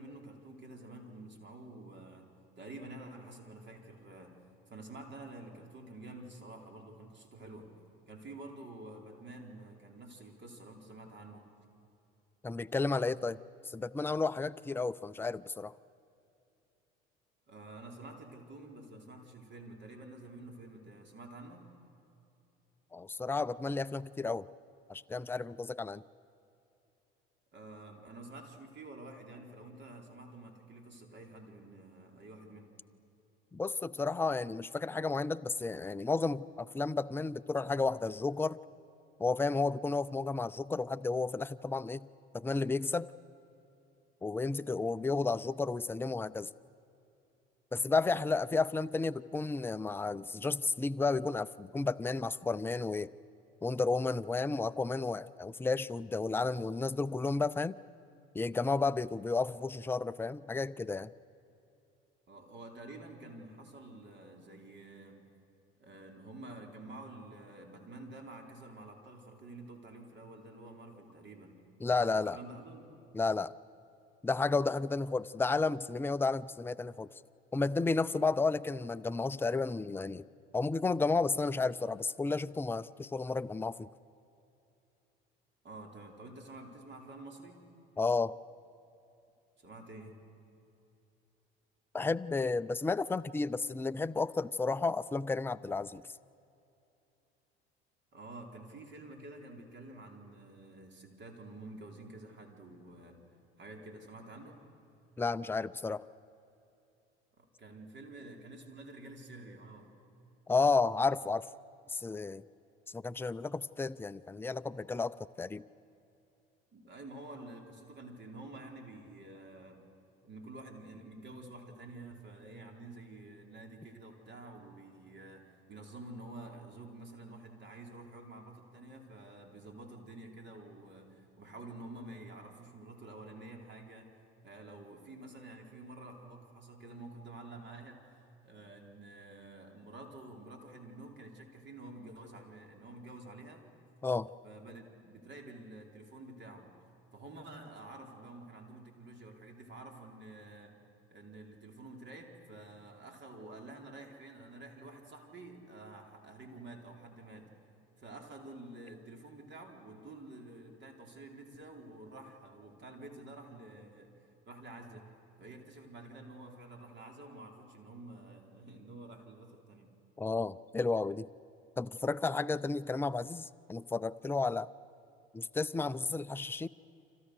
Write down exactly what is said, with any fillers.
منه كرتون كده زمان كنا بنسمعوه آه، تقريبا يعني على حسب ما انا فاكر آه، فانا سمعت انا الكرتون كان جامد الصراحه، برضه كان قصته حلوه. كان في برضه آه، باتمان آه، كان نفس القصه لو انت سمعت عنه. كان بيتكلم على ايه طيب؟ بس باتمان عملوا حاجات كتير قوي فمش عارف بصراحة. آه، انا سمعت الكرتون بس ما سمعتش الفيلم، تقريبا نزل منه فيلم، انت سمعت عنه؟ هو الصراحة باتمان ليه افلام كتير قوي، عشان كده مش عارف انت قصدك على انهي. آه، انا ما سمعتش فيه ولا واحد يعني، فلو انت سمعته ما تحكي لي قصه اي حد من آه، اي واحد منهم. بص بصراحة يعني مش فاكر حاجة معينة، بس يعني معظم افلام باتمان بتدور على حاجة واحدة، الجوكر. هو فاهم، هو بيكون هو في مواجهة مع الجوكر، وحد هو في الاخر طبعا ايه، باتمان اللي بيكسب وبيمسك وبيقبض على الجوكر ويسلمه وهكذا. بس بقى في أحلا... في افلام تانية بتكون مع جاستس ليج، بقى بيكون أف... بيكون باتمان مع سوبرمان و وندر وومن فاهم، واكوامان و... وفلاش والد- والعالم والناس دول كلهم بقى فاهم، يتجمعوا بقى بي- بيوقفوا في وش شر فاهم، حاجات كده يعني. آه، هو تقريبا كان حصل آه، زي آه، آه، ان هم جمعوا ال- باتمان ده مع كذا مع الابطال الخارقين اللي انت قلت عليهم في الاول ده اللي هو مارفل تقريبا. لا لا الكلام لا. ده حصل؟ لا لا. ده حاجه وده حاجه تانية خالص، ده عالم سينمائي وده عالم سينمائي تاني خالص. هما الاتنين بينافسوا بعض اه، لكن ما اتجمعوش تقريبا يعني. او ممكن يكونوا اتجمعوا بس انا مش عارف صراحه، بس كل اللي شفته ما شفتوش ولا مره اتجمعوا فيه. اه تمام. طب انت سمع بتسمع افلام مصري؟ اه. سمعت ايه؟ بحب. بس سمعت افلام كتير، بس اللي بحبه اكتر بصراحه افلام كريم عبد العزيز. اه كان في فيلم كده كان بيتكلم عن آه، الستات وان هم متجوزين كذا حد وحاجات كده، سمعت عنه؟ لا مش عارف بصراحه. كان فيلم كان اسمه نادي الرجال السري اه. اه عارفه عارفه. بس بس ما كانش له علاقه بستات يعني، كان ليه علاقه برجاله اكتر تقريبا. اي ما هو ال- قصته كانت ان هما يعني بي آه، ان كل واحد يعني متجوز واحده تانية، فايه عاملين زي نادي كده وبتاع وبي آه، بينظموا ان هو زوج مثلا واحد عايز يروح يقعد مع مراته التانية، فبيظبطوا الدنيا كده و- وبيحاولوا ان هما ما يعرفوش مراته الاولانيه بحاجه. آه، لو في مثلا يعني في مره موقف حصل كده، الموقف ده معلق معايا. آه، ان آه، مراته مرات واحد منهم كانت شاكه فيه ان هو متجوز ع- ان هو متجوز عليها. اه. فبدت بتراقب التليفون بتاعه، فهم عرفوا بقى، هم كان عندهم التكنولوجيا والحاجات دي، فعرفوا ان ان التليفون متراقب، فاخذ وقال لها انا رايح فين، انا رايح لواحد صاحبي آه، قريبه مات او حد مات. فاخدوا التليفون بتاعه وادوه ل- بتاع توصيل البيتزا، وراح وبتاع البيتزا ده راح ل... راح لعزة. فهي اكتشفت بعد كده ان هو فعلا راح لعزة، وما عرفتش ان هم ان هو راح للبيت التانية. اه حلوه قوي دي. طب اتفرجت على حاجه تانية لكريم عبد العزيز؟ انا اتفرجت له على، مش تسمع مسلسل الحشاشين؟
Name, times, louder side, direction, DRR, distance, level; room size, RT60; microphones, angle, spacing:
voice 1, 0.0-4.4 4.7-7.7 8.1-11.5 17.5-21.6 27.5-32.8 62.3-65.2 65.8-71.6 72.0-72.9 85.6-87.6 89.6-90.2 98.1-103.2 103.6-104.6 107.4-109.9 116.7-119.8 120.2-134.1 134.4-143.7 144.4-146.7 147.1-150.8 151.1-157.5 158.0-164.2 164.5-165.1 165.4-170.0, right 2 dB, 35° right, 3 dB, 4.3 m, -49 dB
voice 2, 12.4-13.4 13.6-15.7 22.9-24.5 24.9-26.0 33.5-38.6 39.2-42.1 42.3-43.1 44.2-46.5 47.7-53.1 53.6-57.8 58.3-61.1 71.8-72.4 73.1-73.5 74.2-77.1 77.5-80.2 80.5-83.9 88.0-88.3 91.9-96.0 105.2-106.0 110.5-111.5 111.9-112.4 112.9-115.6 144.0-144.3 170.2-171.3 171.8-174.7 175.3-176.7, left 3 dB, 5° left, 13 dB, 0.5 m, -32 dB
29.5 x 25.5 x 6.6 m, 2.8 s
hypercardioid pair, 65°, 30 cm